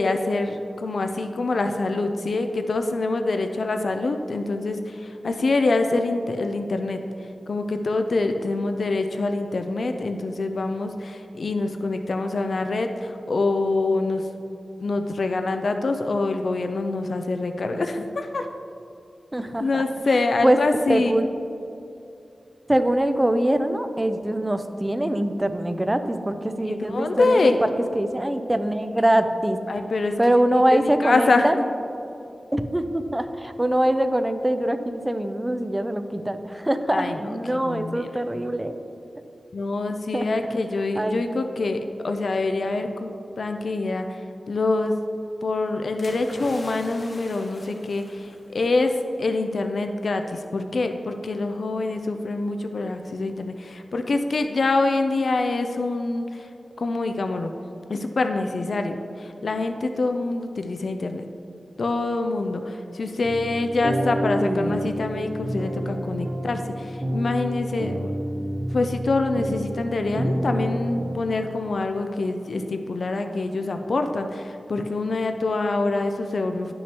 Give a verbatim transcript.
y hacer como así como la salud, ¿sí? Que todos tenemos derecho a la salud, entonces así debería de ser el internet, como que todos te, tenemos derecho al internet, entonces vamos y nos conectamos a una red o nos, nos regalan datos o el gobierno nos hace recargas. No sé, algo pues, así. Según, según el gobierno, ellos nos tienen internet gratis, porque si ellos ¿Dónde? Están en parques que dicen, ah, internet gratis. Ay, pero es pero que uno va y se conecta. Uno va y se conecta y dura quince minutos y ya se lo quitan. Ay, no, no eso es terrible. No, sí, que yo, yo digo que, o sea, debería haber un plan que dijera, los, por el derecho humano número no sé qué, es el internet gratis. ¿Por qué? Porque los jóvenes sufren mucho por el acceso a internet. Porque es que ya hoy en día es un, como digámoslo, es súper necesario. La gente, todo el mundo utiliza internet. Todo el mundo. Si usted ya está para sacar una cita médica, usted le toca conectarse. Imagínese, pues si todos lo necesitan, deberían también poner como algo que estipulara que ellos aportan, porque una ya toda hora eso se volvió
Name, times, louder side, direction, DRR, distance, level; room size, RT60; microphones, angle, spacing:
voice 1, 0.0-7.0 7.5-14.3 14.8-18.5 19.6-21.2 26.6-27.7 29.7-30.4 30.7-31.7 36.9-38.1 39.5-44.9 45.4-56.5 56.8-57.5 57.9-61.2 61.8-68.1 68.7-76.7, left 3 dB, 70° left, 6 dB, 0.4 m, -25 dB
voice 2, 19.3-19.8 20.4-20.6 20.9-21.3 22.7-29.6 30.2-31.6 32.5-38.8 40.1-40.3 40.9-41.2 64.4-64.9, right 1 dB, 15° right, 8 dB, 0.5 m, -23 dB
sound 1, 46.0-49.0 49.3-49.6, left 1 dB, 55° left, 1.1 m, -44 dB
sound 2, 63.2-71.2, right 1 dB, 40° right, 0.9 m, -29 dB
10.5 x 6.2 x 3.0 m, 2.7 s
cardioid pair, 55°, 0 cm